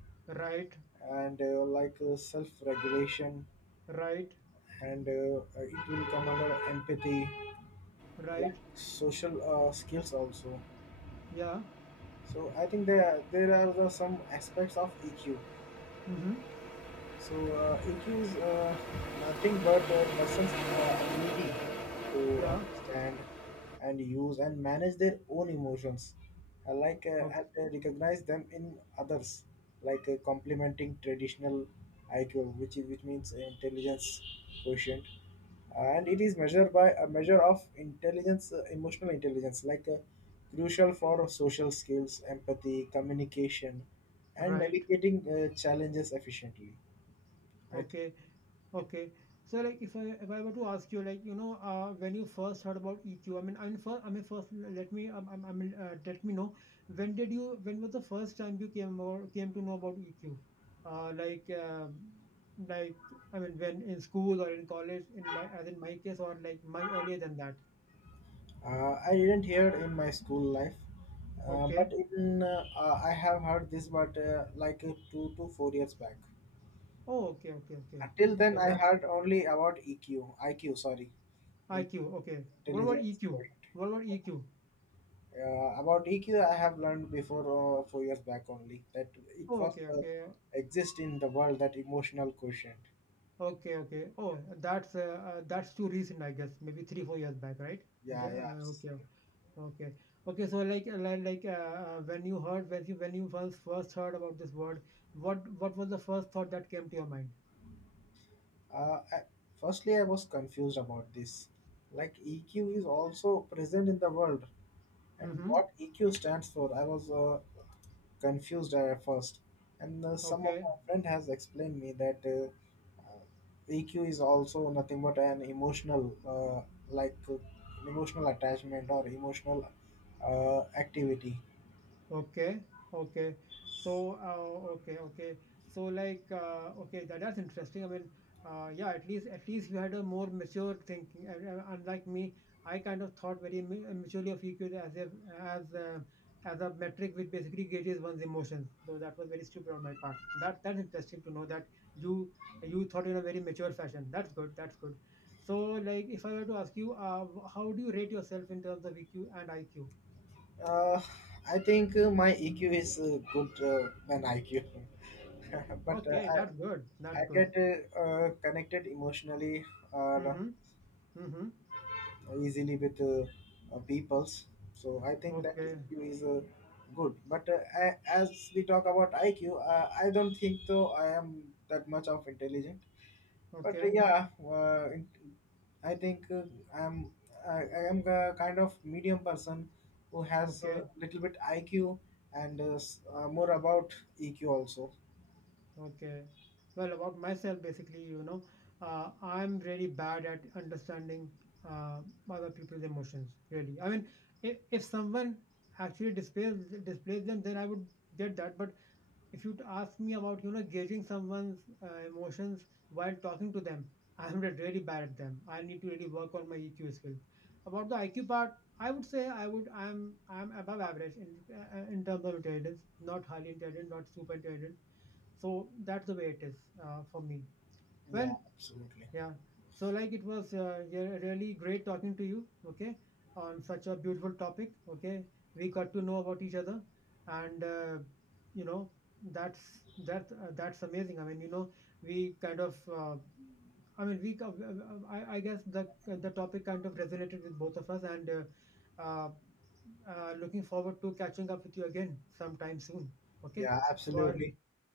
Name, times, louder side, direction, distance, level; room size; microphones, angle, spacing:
voice 1, 0.3-0.8 3.9-4.4 8.2-8.6 11.3-11.7 16.1-16.5 22.3-22.7 27.2-27.3 44.4-44.7 47.7-48.3 48.7-60.4 60.8-62.2 62.6-67.6 71.5-71.9 77.1-78.1 78.5-78.8 81.7-83.4 83.7-84.5 89.5-90.3 93.4-97.8 98.1-99.0 99.6-100.0 100.3-107.3 115.2-115.6 120.2-120.7 132.1-132.7 132.9-135.5 135.7-138.1 138.4-142.3 142.6-146.1 146.4-151.7 152.0-152.3 152.6-155.0 155.5-159.9 165.9-167.4 170.2-170.5 171.1-171.5 175.3-175.9 183.5-183.9 190.4-190.9 195.8-196.3 196.8-201.4 201.6-205.4 205.7-208.9 209.3-212.6 212.9-213.9 214.2-217.2 217.7-224.7 225.4-227.5 228.1-228.4 229.1-229.4 229.8-233.0 233.4-235.3 235.5-236.9 237.3-238.1 238.5-238.9 239.2-248.5 249.0-249.4 249.8-253.1 253.4-253.7 254.1-254.4, right 2 dB, 15° right, 1.1 m, -40 dB
voice 2, 1.0-3.4 4.7-7.7 8.4-8.5 8.8-10.6 12.3-15.4 17.2-21.6 22.1-22.6 22.9-23.3 23.8-26.1 26.6-29.4 29.8-31.7 32.1-35.2 35.7-40.0 40.5-43.8 44.4-46.7 47.7-47.8 65.2-65.5 66.8-67.1 68.6-76.1 78.0-81.1 81.7-81.8 82.7-83.0 83.3-83.4 85.3-90.0 90.5-92.7 98.1-98.5 107.7-107.8 108.7-109.2 109.6-111.4 111.9-114.5 115.2-115.7 116.0-117.4 118.2-119.3 119.8-122.5 123.0-123.2 123.7-129.7 130.2-131.4 133.7-133.9 150.0-150.5 160.6-166.4 167.1-170.4 171.7-173.4 173.7-174.4 174.8-175.5 175.9-182.8 183.6-185.3 185.8-189.7 190.1-192.0 192.3-194.9 228.1-228.4 229.0-229.1 253.6-254.5, left 1 dB, 30° left, 0.7 m, -33 dB
sound 1, 8.0-23.8, right 1 dB, 5° left, 1.3 m, -43 dB
5.4 x 2.8 x 2.4 m
head